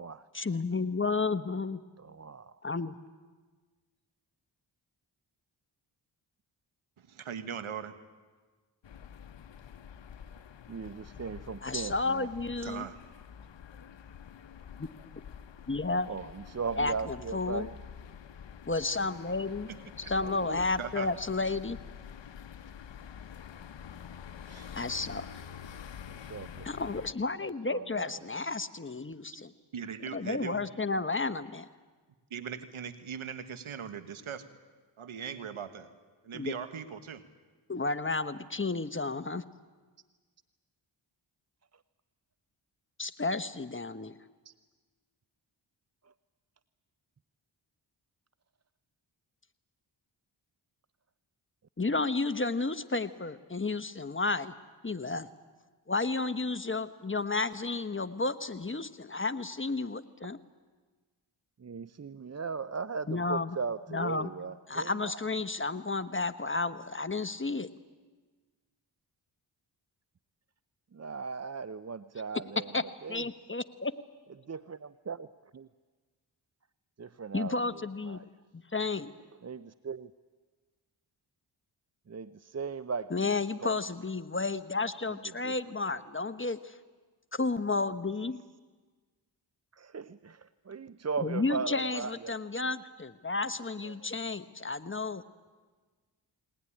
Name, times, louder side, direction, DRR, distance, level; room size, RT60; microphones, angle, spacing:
voice 1, 0.3-1.8 2.6-3.0 11.6-12.9 14.8-14.9 15.7-16.1 16.8-17.7 18.6-19.7 20.0-21.8 24.7-25.2 26.6-29.5 30.1-31.7 36.3-36.5 37.7-39.4 43.0-44.1 51.8-54.5 54.8-55.3 55.9-60.4 63.1-63.6 63.9-64.3 64.7-67.7 72.7-72.8 73.1-73.9 77.3-78.2 78.5-79.1 83.1-86.8 87.3-88.4 91.2-95.2, left 3 dB, 25° left, 12 dB, 1.1 m, -32 dB
voice 2, 2.0-2.6 10.7-12.3 16.1-17.8 20.2-20.6 24.5-24.8 26.3-26.7 27.7-28.2 41.7-41.8 44.4-44.5 46.0-46.1 61.6-65.2 70.9-72.7 73.0-73.3 74.5-75.3 75.5-75.7 77.0-78.3 79.4-80.1 82.1-83.8 85.4-85.5 89.7-92.4 93.8-94.1, right 5 dB, 35° right, 14 dB, 0.7 m, -38 dB
voice 3, 7.0-7.9 12.6-12.9 19.7-19.8 20.0-20.1 20.8-21.1 29.7-30.6 32.3-34.4 35.0-35.9 36.2-37.2, right 7 dB, 80° right, 11 dB, 1.6 m, -39 dB
sound 1, 8.8-27.1, left 8 dB, 65° left, 1.0 m, -47 dB
21.0 x 19.5 x 10.0 m, 1.4 s
cardioid pair, 40°, 48 cm